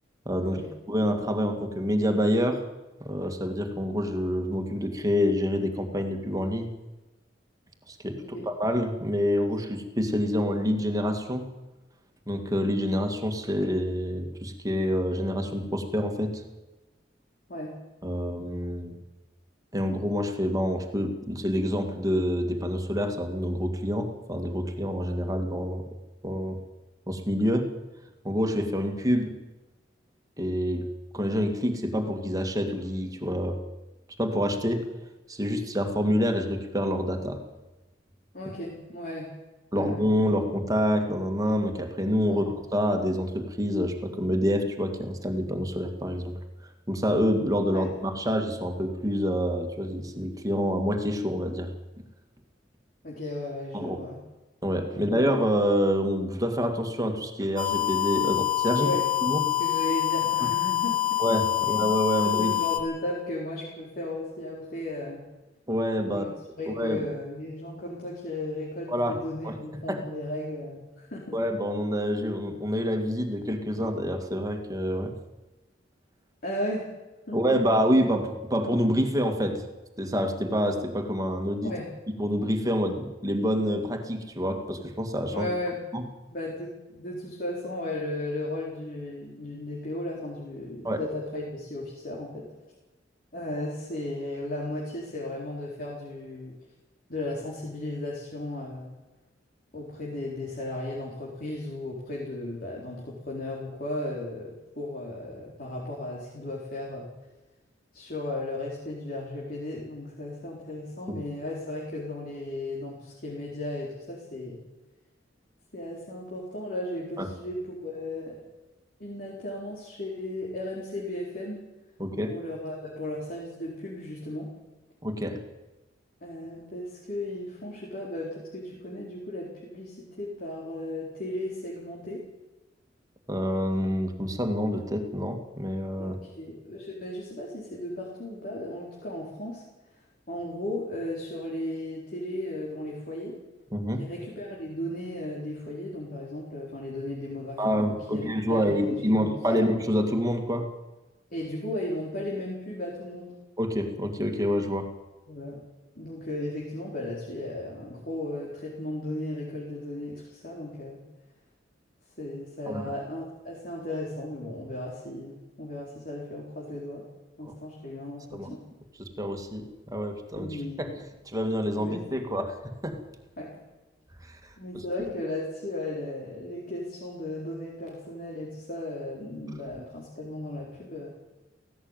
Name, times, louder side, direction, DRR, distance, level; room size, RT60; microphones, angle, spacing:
voice 1, 0.3-2.6 3.0-6.7 7.9-11.5 12.3-16.4 18.0-18.9 19.7-25.8 26.2-26.6 27.1-27.7 28.2-29.3 30.4-30.9 31.1-33.6 34.2-34.9 35.3-37.4 39.7-46.3 46.9-51.7 53.7-54.0 54.6-58.9 59.2-59.4 60.4-60.5 61.2-62.6 65.7-66.3 66.7-67.1 68.9-69.2 69.4-69.6 69.9-70.0 71.3-75.1 77.3-79.7 80.0-81.7 82.2-85.5 85.9-86.0 90.8-91.0 111.1-111.2 117.2-117.3 122.0-122.3 125.0-125.4 133.3-136.2 143.7-144.0 147.6-150.7 153.6-154.9 162.7-162.8 167.4-167.5 168.3-168.6 169.2-170.9 171.3-173.0 174.2-174.4, equal, 20° right, 5 dB, 2.3 m, -27 dB
voice 2, 38.3-39.3 39.7-40.0 42.3-42.5 47.7-47.8 53.0-54.2 54.9-55.1 58.8-59.0 59.4-61.2 61.6-61.8 62.2-65.3 66.1-66.3 66.6-71.4 76.4-76.9 77.3-77.6 81.6-81.9 85.3-85.8 86.3-92.5 93.3-96.5 97.1-98.9 99.7-107.1 107.9-114.6 115.7-118.4 119.0-121.7 122.3-124.5 126.2-132.2 136.0-139.6 140.3-143.4 143.9-148.2 148.5-149.6 151.3-153.4 155.3-155.6 156.0-161.1 162.2-167.0 167.4-168.6 170.4-171.0 171.7-172.0 173.4-173.6 174.6-181.1, left 1 dB, 50° left, -4 dB, 4.3 m, -35 dB
sound 1, 57.6-62.8, left 13 dB, 25° left, 5.1 m, -26 dB
17.5 x 16.5 x 9.2 m, 1.1 s
head